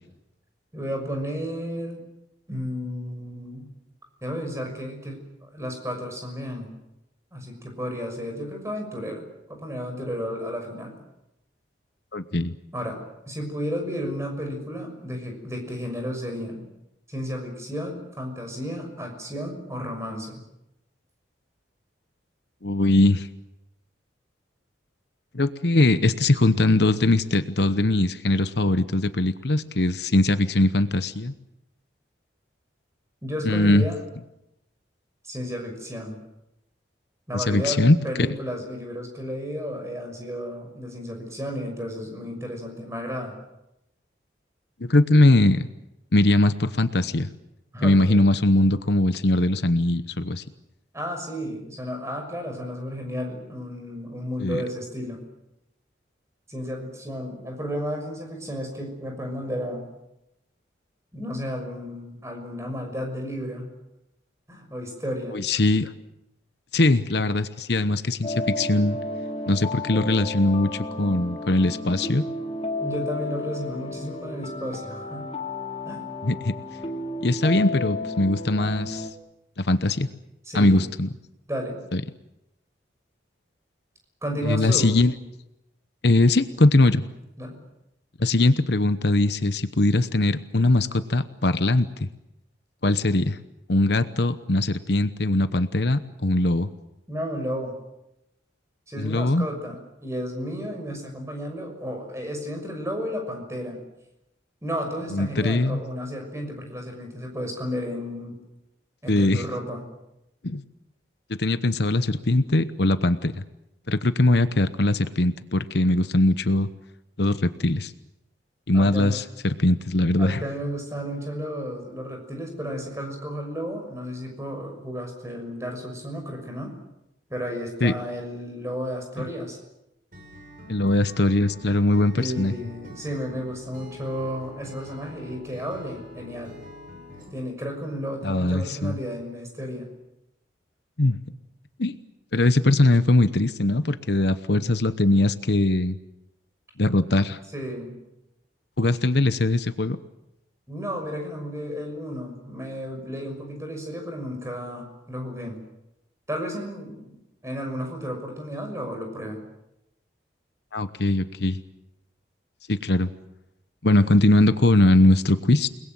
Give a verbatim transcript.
Le voy a poner... mm, déjame pensar que, que las cuatro están bien. Así que podría ser, yo creo que aventurero. Voy a poner aventurero a la final. Ok. Ahora, si pudieras vivir una película, ¿de, qué- de qué género sería? ¿Ciencia ficción, fantasía, acción o romance? Uy, creo que es que se juntan dos de mis, te- dos de mis géneros favoritos de películas, que es ciencia ficción y fantasía. Yo Mm, escogería ciencia ficción. La ciencia mayoría de ficción, porque películas y libros que he leído eh, han sido de ciencia ficción y entonces es muy interesante, me agrada. yo creo que me, me iría más por fantasía, que me Ok. imagino más un mundo como El Señor de los Anillos o algo así. Ah, sí, suena, ah, claro, suena súper genial, un, un mundo de ese Eh, estilo. Ciencia ficción. El problema de ciencia ficción es que me pueden mandar a, no sé, algún, alguna maldad de libro o historia. uy, sí, sí, la verdad es que sí, además que ciencia ficción, no sé por qué lo relaciono mucho con, con el espacio. Yo también lo relaciono muchísimo con el espacio. Y está bien, pero pues me gusta más la fantasía, a mi Sí, gusto, ¿no? dale. Está bien. Eh, ¿Continúas la tú? siguiente, eh, sí, continúo yo. Dale. La siguiente pregunta dice, si pudieras tener una mascota parlante, ¿cuál sería? ¿Un gato, una serpiente, una pantera o un lobo? No, un lobo. Si es ¿Un mi lobo? mascota y es mío y me está acompañando, o eh, estoy entre el lobo y la pantera. No, entonces está genial. O Entre... una serpiente, porque la serpiente se puede esconder en, entre tu de- ropa. Yo tenía pensado la serpiente o la pantera, pero creo que me voy a quedar con la serpiente porque me gustan mucho los reptiles y A mí más las también, serpientes, la a verdad. mí también me gustan mucho los, los reptiles, pero en este caso escojo el lobo. No sé si po- jugaste el Dark Souls uno, creo que no. Pero ahí está Sí, el lobo de Asturias. el lobo de Asturias, claro, muy buen personaje. Y sí, me, me gusta mucho ese personaje y que hable, genial. Tiene, creo que un lobo tiene mucha Ay, sí. personalidad en una historia. Pero ese personaje fue muy triste, ¿no? Porque de a fuerzas lo tenías que derrotar. Sí. ¿Jugaste el D L C de ese juego? No, mira que no jugué el uno. Me leí un poquito la historia, pero nunca lo jugué. Tal vez en, en alguna futura oportunidad lo, lo pruebe. Ah, ok, ok. Sí, claro. Bueno, continuando con eh, nuestro quiz.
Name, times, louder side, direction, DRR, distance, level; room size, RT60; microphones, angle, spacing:
voice 1, 0.7-2.0 2.5-3.7 4.2-6.7 7.3-9.2 9.5-11.0 12.7-16.6 17.1-20.4 33.2-34.0 35.2-36.2 37.3-43.3 47.7-48.3 50.9-55.2 56.5-59.9 61.1-63.7 64.5-65.4 72.8-75.3 75.9-76.0 80.4-80.8 81.5-81.8 84.2-85.0 87.4-87.6 97.1-97.7 98.9-103.8 104.6-108.4 109.0-109.8 118.7-119.2 120.2-126.7 127.3-129.6 132.1-136.6 137.3-139.9 147.5-148.0 150.7-155.6 156.3-157.2 157.4-159.4, equal, 15° right, 3 dB, 6.3 m, -33 dB
voice 2, 12.1-12.6 22.6-23.3 25.3-31.3 33.4-33.9 37.3-38.0 44.8-45.7 46.1-47.3 47.8-50.4 54.4-54.6 65.3-65.9 66.7-69.0 69.5-72.2 76.2-76.5 77.2-79.1 79.6-80.1 80.5-81.1 81.9-82.0 84.4-85.1 86.0-87.0 88.2-91.9 92.8-93.4 93.7-96.7 99.0-99.5 105.1-105.8 109.1-109.5 110.4-110.6 111.4-113.4 113.9-116.7 117.2-117.9 118.7-120.4 127.8-127.9 129.2-129.3 130.7-132.5 138.2-138.9 141.0-141.2 141.8-142.0 142.3-146.0 146.8-147.4 148.8-150.0 160.7-161.6 162.7-163.1 163.8-165.7, left 2 dB, 65° left, 12 dB, 1.0 m, -21 dB
sound 1, 68.2-79.1, left 2 dB, 30° left, 2.4 m, -32 dB
Acoustic guitar, 130.1-137.3, left 1 dB, 45° right, 6.3 m, -44 dB
29.5 x 21.0 x 7.8 m, 0.89 s
head